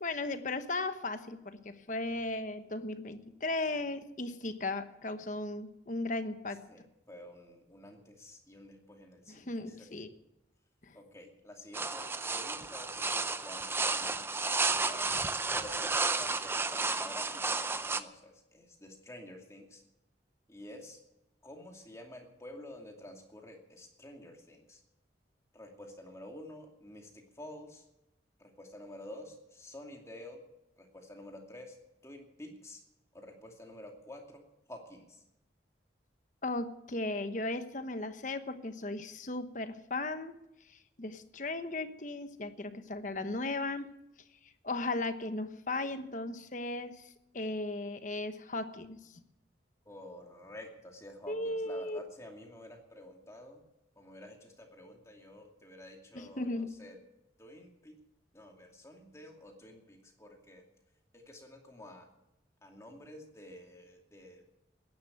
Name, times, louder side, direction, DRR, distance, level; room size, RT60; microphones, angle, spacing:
voice 1, 0.0-6.6 9.3-10.1 10.8-11.0 36.4-40.3 40.7-43.9 44.4-49.1 51.3-52.0 56.1-56.7, left 2 dB, 45° left, 9 dB, 1.1 m, -36 dB
voice 2, 6.7-9.9 10.9-14.3 14.6-15.2 15.5-19.8 20.5-21.0 21.4-24.8 25.5-27.8 28.4-30.4 30.8-31.8 32.0-32.8 33.1-34.4 34.7-35.2 49.9-53.6 54.0-56.5 56.8-57.0 57.4-58.0 58.3-60.6 61.1-62.1 62.6-64.4, left 1 dB, 15° left, 1 dB, 2.5 m, -50 dB
sound 1, 11.7-18.0, right 3 dB, 15° right, 0.5 m, -32 dB
15.5 x 10.5 x 7.8 m, 0.89 s
head